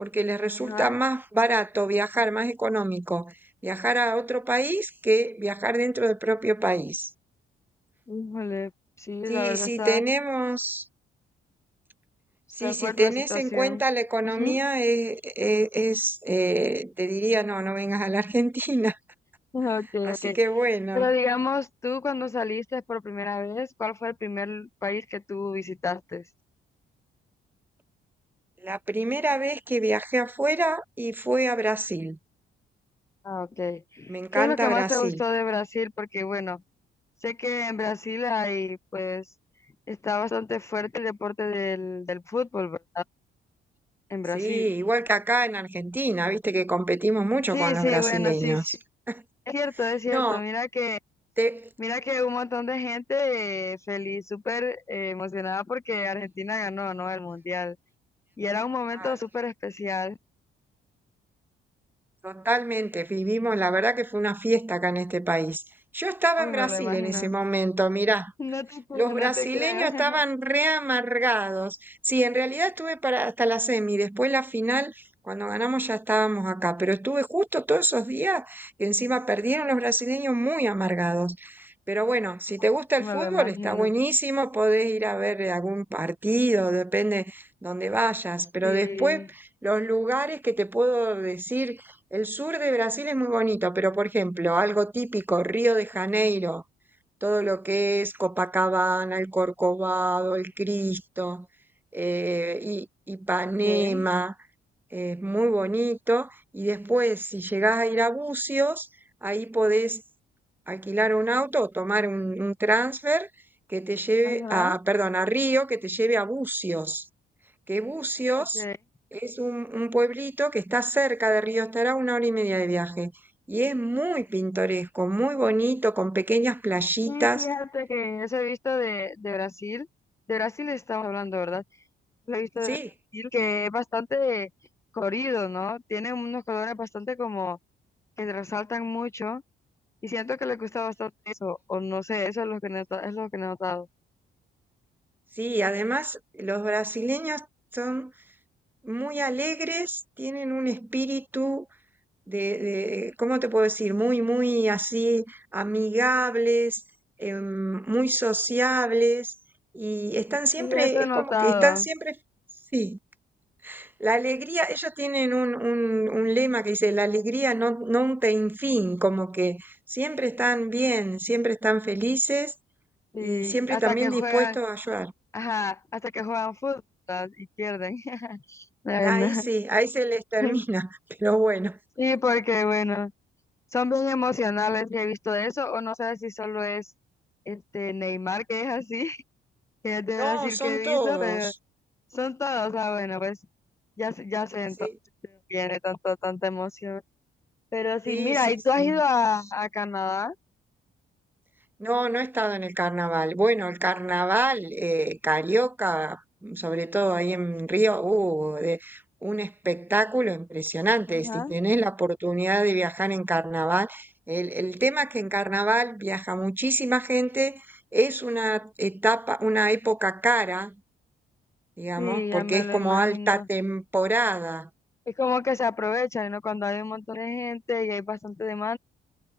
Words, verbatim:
porque les resulta Ajá. más barato viajar, más económico, viajar a otro país que viajar dentro del propio país. Híjole, sí, la Sí, verdad si está, tenemos, sí, está si fuerte la tenés en situación. cuenta la Ujú. economía, eh, eh, es, eh, te diría, no, no vengas a la Argentina. Ok, Así ok. que bueno. Pero digamos, tú cuando saliste por primera vez, ¿cuál fue el primer país que tú visitaste? La primera vez que viajé afuera y fue a Brasil. Ah, ok. Me ¿Qué es lo encanta que más te Brasil. gustó de Brasil? Porque bueno, sé que en Brasil hay, pues, está bastante fuerte el deporte del, del fútbol, ¿verdad? En Sí, Brasil. igual que acá en Argentina, viste que competimos mucho con Sí, los sí, bueno, sí, sí. brasileños. Es cierto, es cierto. No, Mira que, te, mira que un montón de gente eh, feliz, súper eh, emocionada porque Argentina ganó, ¿no? El mundial. Y era un momento claro, súper especial. totalmente, vivimos, la verdad que fue una fiesta acá en este país. Yo estaba en Uy, me lo Brasil en ese imagino. momento, mirá. No te Los creo, no te creo. brasileños estaban re amargados. Sí, en realidad estuve para hasta la semi, después la final, cuando ganamos ya estábamos acá, pero estuve justo todos esos días y encima perdieron los brasileños muy amargados. Pero bueno, si te gusta el Me lo fútbol, está imagino. buenísimo, podés ir a ver algún partido, depende donde vayas, pero después Sí. los lugares que te puedo decir, el sur de Brasil es muy bonito, pero por ejemplo, algo típico, Río de Janeiro, todo lo que es Copacabana, el Corcovado, el Cristo, eh, y Ok. Ipanema, es muy bonito. Y después, si llegás a ir a Bucios, ahí podés alquilar un auto o tomar un, un transfer que te lleve Ajá. a, perdón, a Río, que te lleve a Bucios, que Bucios Ok. es un, un pueblito que está cerca de Río, estará una hora y media de viaje. Y es muy pintoresco, muy bonito, con pequeñas Sí, playitas. fíjate que eso he visto de, de Brasil. De Brasil estamos hablando, ¿verdad? Lo he visto de Sí, Brasil que es bastante colorido, ¿no? Tiene unos colores bastante como que resaltan mucho y siento que le gusta bastante eso, o no sé, eso es lo que nota- es lo que he notado. sí, además los brasileños son muy alegres, tienen un espíritu de, de, ¿cómo te puedo decir? Muy, muy así, amigables, em, muy sociables y están Sí, eso siempre, he es como que están notado. siempre, sí, la alegría, ellos tienen un, un, un lema que dice, la alegría no, no ten fin, como que siempre están bien, siempre están felices y Sí, siempre hasta también que juegan, dispuestos a ayudar. ajá, hasta que juegan fútbol ¿verdad? Y pierden. La Ahí verdad. sí, ahí se les termina, pero bueno. Sí, porque bueno, son bien emocionales y he visto eso, o no sé si solo es este Neymar que es así, que es de No, Brasil que son he visto, pero todos. son todos, ah, bueno, pues ya, sé- ya sé entonces Sí, de dónde viene tanto, tanta emoción. Pero sí, sí, mira, sí, ¿y tú has ido sí. a, a Canadá? No, no he estado en el carnaval. Bueno, el carnaval eh, carioca, sobre todo ahí en Río, uh, de un espectáculo impresionante. Si Ajá. tenés la oportunidad de viajar en carnaval, el, el tema es que en carnaval viaja muchísima gente, es una etapa, una época cara, digamos, Sí, ya porque me es lo como alta imagino. temporada. Es como que se aprovechan, ¿no? Cuando hay un montón de gente y hay bastante demanda,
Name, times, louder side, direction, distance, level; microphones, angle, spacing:
voice 1, 0.0-3.3 3.6-7.1 9.3-10.9 12.5-19.0 20.0-21.1 28.6-32.2 34.1-35.2 44.3-48.8 49.1-49.2 50.1-50.4 51.4-51.7 58.9-59.2 62.2-65.6 65.9-68.3 68.9-96.6 97.2-101.5 101.9-104.3 104.9-108.9 109.2-110.0 110.7-113.3 113.7-117.1 117.7-118.6 119.1-123.1 123.5-127.5 132.6-132.9 145.4-147.5 147.7-148.1 148.8-151.7 152.3-156.8 157.2-159.3 159.7-162.1 162.7-163.0 163.6-172.5 173.2-175.1 179.0-180.9 181.2-181.8 190.2-191.5 194.8-194.9 198.1-198.4 198.8-198.9 201.8-220.7 221.8-224.7, right 2 dB, 10° right, 0.9 m, -26 dB
voice 2, 0.6-1.0 8.1-8.7 9.0-10.0 12.6-13.8 14.2-14.6 19.5-20.4 20.9-26.2 33.2-36.6 37.2-39.3 39.9-43.0 44.1-44.7 47.5-48.7 49.5-51.0 51.8-57.8 58.4-60.2 66.4-67.3 68.4-70.1 83.0-83.9 88.6-89.2 103.6-104.1 114.2-114.8 118.6-118.8 127.1-129.9 130.3-131.6 132.3-132.8 133.1-134.5 134.9-137.6 138.2-139.4 140.0-143.9 160.6-161.8 173.1-174.6 175.3-176.8 177.1-179.5 180.4-180.6 182.0-183.1 183.7-186.9 187.5-189.2 189.8-191.5 192.1-193.4 194.0-194.8 195.5-197.0 197.7-200.3 211.2-211.5 222.0-223.4 225.1-228.8, left 4 dB, 15° left, 0.3 m, -29 dB
cardioid pair, 90°, 20 cm